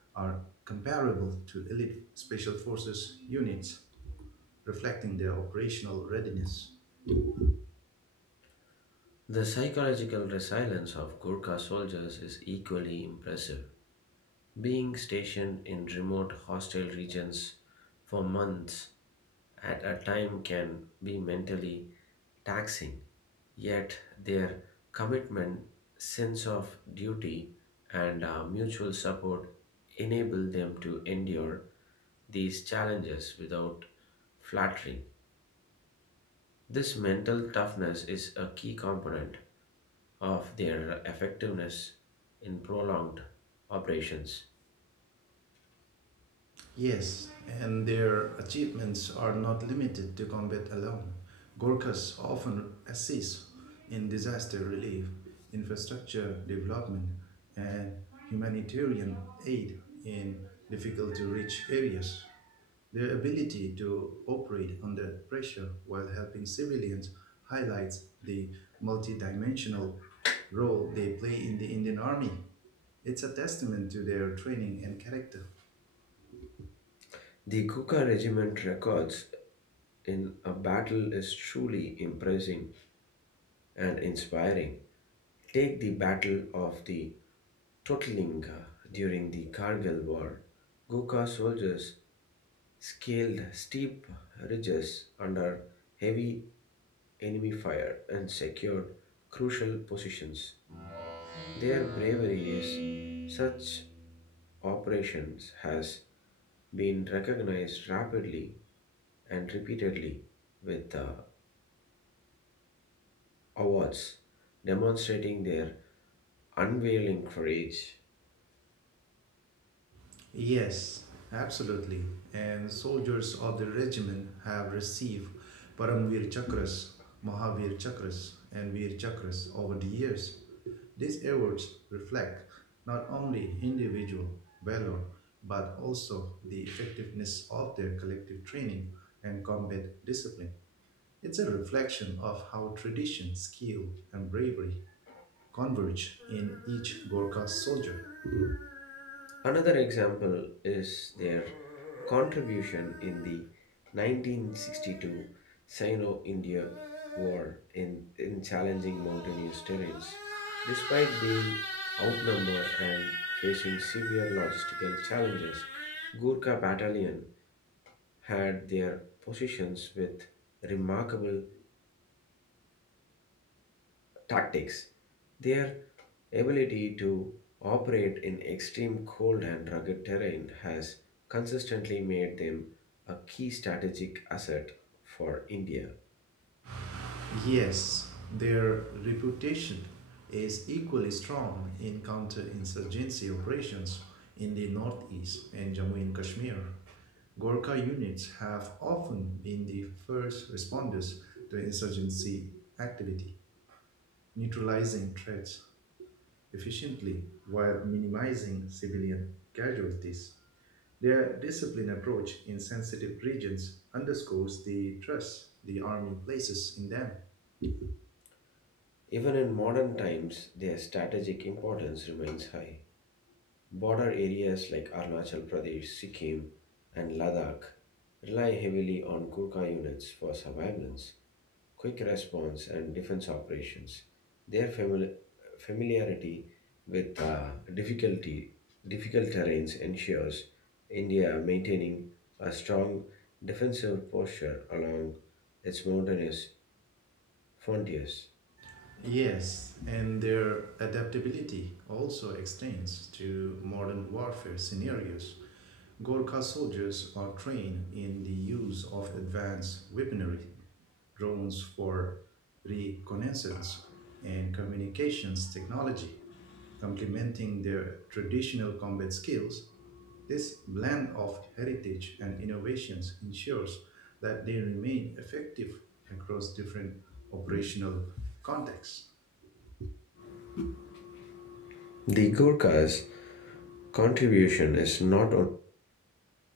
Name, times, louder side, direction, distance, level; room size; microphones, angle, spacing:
voice 1, 0.1-3.8 4.7-7.5 46.6-57.2 57.6-62.4 62.9-67.1 67.5-70.0 70.5-72.5 73.0-75.4 76.3-76.5 120.1-135.1 135.4-140.5 141.2-144.8 145.1-145.2 145.5-148.5 186.6-197.0 197.4-203.3 203.7-203.8 204.4-205.6 206.0-206.1 206.5-210.3 211.0-217.2 217.6-217.9 248.6-260.6 261.2-262.2 262.6-263.8 264.2-266.2 266.8-269.7 270.3-275.8 276.1-277.0 277.3-278.1 278.4-279.1 279.8-279.9, right 5 dB, 85° right, 0.4 m, -35 dB
voice 2, 9.3-13.6 14.6-17.5 18.1-18.9 19.6-21.8 22.5-23.0 23.6-24.6 24.9-25.6 26.0-27.5 27.9-29.5 30.0-31.6 32.3-33.7 34.4-35.0 36.7-39.4 40.2-41.9 42.4-43.3 43.7-44.4 70.2-70.4 77.1-79.2 80.0-82.7 83.8-84.8 85.5-87.1 87.9-90.4 90.9-91.9 92.8-95.6 96.0-96.4 97.2-98.9 99.3-100.5 101.5-102.8 103.3-103.8 104.6-106.0 106.7-108.5 109.3-110.2 110.6-111.2 113.6-114.1 114.6-115.7 116.6-117.9 126.5-126.7 149.4-151.5 152.1-153.5 153.9-155.3 155.7-156.7 157.2-160.2 160.6-161.6 162.0-165.6 166.1-167.3 168.2-170.2 170.6-171.6 174.3-174.8 175.4-175.8 176.3-177.3 177.6-180.9 181.3-182.7 183.1-184.6 185.1-185.9 219.1-222.8 223.7-226.5 226.9-227.7 228.2-231.1 231.8-234.0 234.5-235.1 235.4-236.4 236.9-238.5 238.8-240.4 240.9-242.0 242.4-243.1 243.4-245.1 245.6-246.5 247.6-248.3 249.0-249.1 249.8-249.9 263.5-263.6 263.9-264.4 265.6-265.7 266.4-266.9 269.9-270.3 277.2-277.7 280.2-285.5, left 4 dB, 55° left, 0.4 m, -32 dB
Speech synthesizer, 100.7-104.2, right 1 dB, 50° right, 1.3 m, -41 dB
sound 1, 146.2-149.9 151.1-153.4 154.3-155.3 156.4-157.5 158.5-166.1, left 1 dB, 10° left, 0.6 m, -40 dB
2.8 x 2.1 x 2.4 m
head